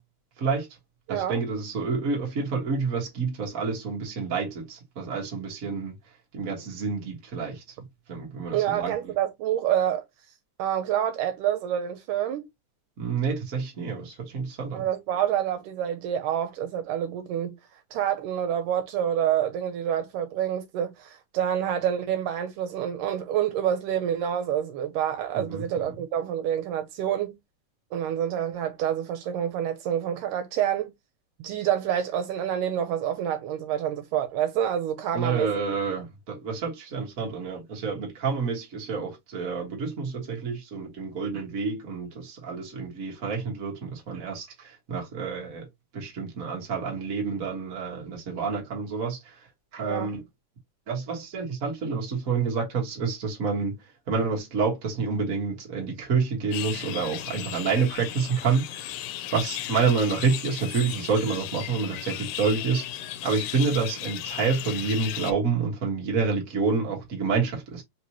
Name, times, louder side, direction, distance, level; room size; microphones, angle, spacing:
voice 1, 0.4-0.7 1.1-5.9 6.3-7.7 8.1-8.9 13.0-14.8 25.3-25.6 35.1-45.6 45.9-49.4 49.7-50.2 50.9-53.7 54.1-59.0 59.3-67.8, right 5 dB, 60° right, 0.8 m, -28 dB
voice 2, 1.1-1.4 8.5-10.0 10.6-12.5 14.7-17.6 17.9-27.4 27.9-30.9 31.4-35.5 49.8-50.1, right 10 dB, 80° right, 2.1 m, -27 dB
sound 1, 56.5-65.3, left 13 dB, 90° left, 2.3 m, -35 dB
5.1 x 2.8 x 2.9 m
omnidirectional pair, 3.9 m